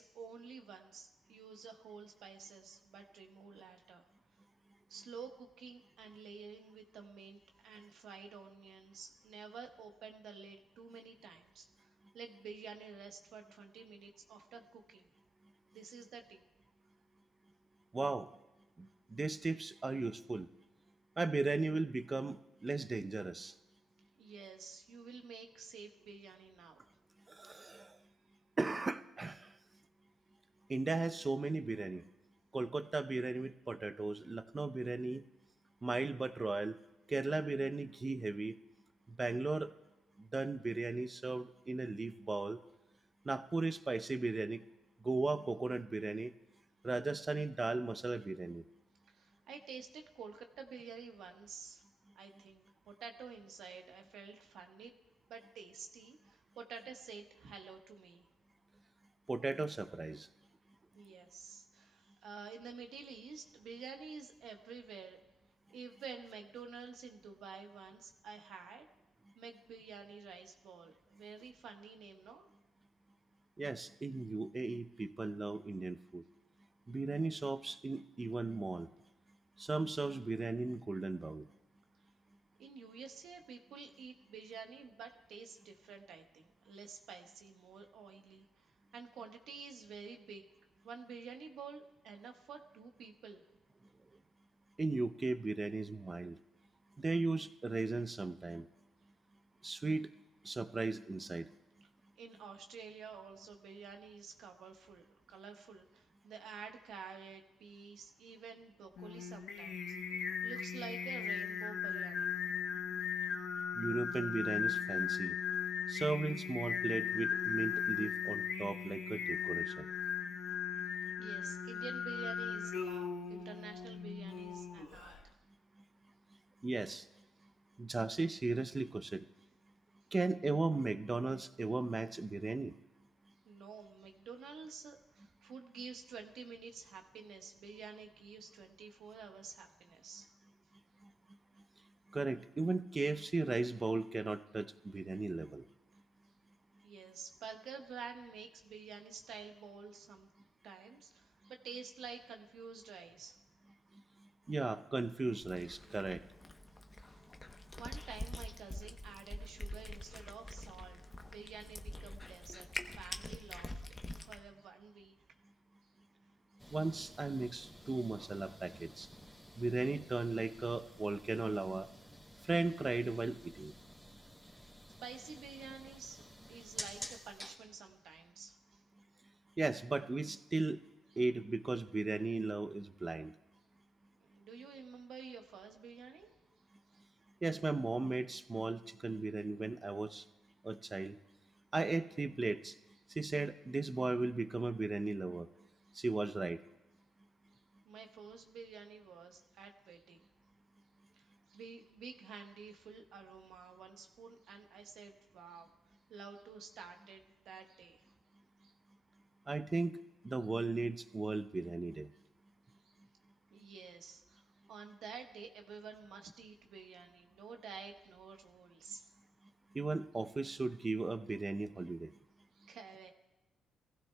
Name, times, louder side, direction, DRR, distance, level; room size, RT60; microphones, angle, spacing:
voice 1, 0.0-4.0 4.9-15.1 15.7-16.4 24.2-26.8 49.1-51.8 52.1-54.9 55.3-58.2 60.9-65.2 65.7-68.9 69.3-72.5 82.6-88.7 88.9-90.4 90.8-93.4 102.2-112.3 121.2-125.4 133.4-140.3 146.8-150.3 150.6-153.3 157.0-157.2 157.8-161.0 161.3-163.8 164.2-165.2 169.5-169.6 174.4-174.5 175.0-178.8 184.3-186.3 195.9-196.0 197.8-200.3 201.1-205.7 206.1-208.0 208.6-208.7 212.8-212.9 213.5-219.0 222.5-223.1, right 5 dB, 75° right, 5 dB, 1.2 m, -51 dB
voice 2, 17.9-18.3 18.8-20.5 21.2-23.5 27.3-28.0 28.6-29.5 30.7-32.0 32.5-35.3 35.8-36.8 37.1-38.6 39.1-39.7 40.2-42.6 43.2-44.6 45.0-46.3 46.8-48.6 59.3-60.3 73.6-76.2 76.9-78.9 79.6-81.5 94.8-96.4 97.0-98.7 99.6-100.1 100.4-101.5 113.7-115.3 115.9-119.9 126.6-127.1 127.8-129.2 130.1-132.7 141.0-141.1 142.1-145.7 154.5-156.2 166.7-169.1 169.6-171.9 172.4-173.7 179.6-180.8 181.2-183.3 187.4-190.2 190.6-191.2 191.7-192.7 193.1-195.5 195.9-196.6 209.5-210.0 210.2-212.1 219.7-222.1, right 3 dB, 25° right, 10 dB, 0.6 m, -36 dB
Singing, 109.0-125.2, left 7 dB, 85° left, 1.0 m, -38 dB
Cat, 155.4-164.4, left 1 dB, 20° left, 0.9 m, -46 dB
sound 1, 166.6-177.6, equal, 5° right, 2.5 m, -52 dB
22.5 x 15.5 x 2.3 m, 1.0 s
cardioid pair, 90°, 0 cm